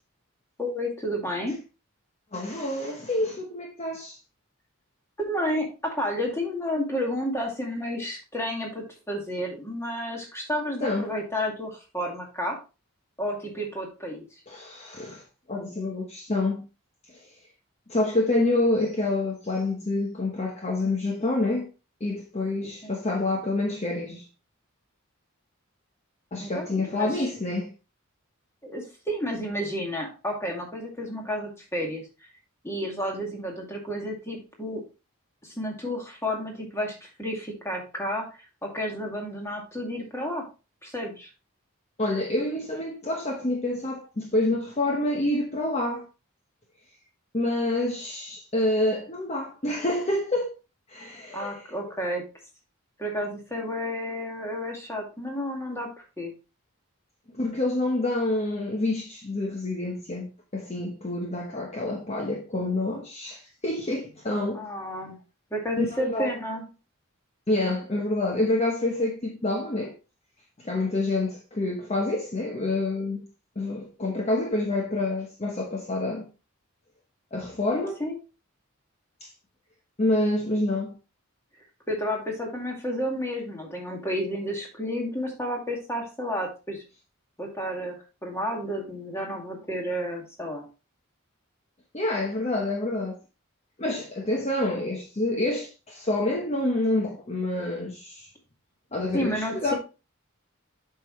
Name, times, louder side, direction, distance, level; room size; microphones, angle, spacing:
voice 1, 0.6-1.6 5.2-12.6 13.2-14.2 22.6-22.9 26.4-27.2 28.6-32.1 32.6-34.8 35.4-38.3 38.6-40.5 40.8-41.3 51.3-52.2 53.0-55.9 56.2-56.3 64.5-65.2 65.5-66.7 77.7-78.2 81.9-86.8 87.4-88.0 88.2-90.6 99.1-99.8, equal, 10° left, 2.1 m, -31 dB
voice 2, 2.3-4.2 10.8-11.1 14.5-15.2 15.5-16.6 17.1-17.3 17.9-21.7 22.0-24.2 26.3-27.7 42.0-46.1 47.3-50.5 50.9-51.7 57.3-64.6 65.8-66.4 67.5-69.9 70.6-73.2 73.6-76.3 77.3-78.0 79.2-79.3 80.0-80.9 91.9-93.2 93.8-98.3 98.9-99.7, left 2 dB, 30° left, 1.0 m, -27 dB
8.0 x 5.7 x 3.1 m
head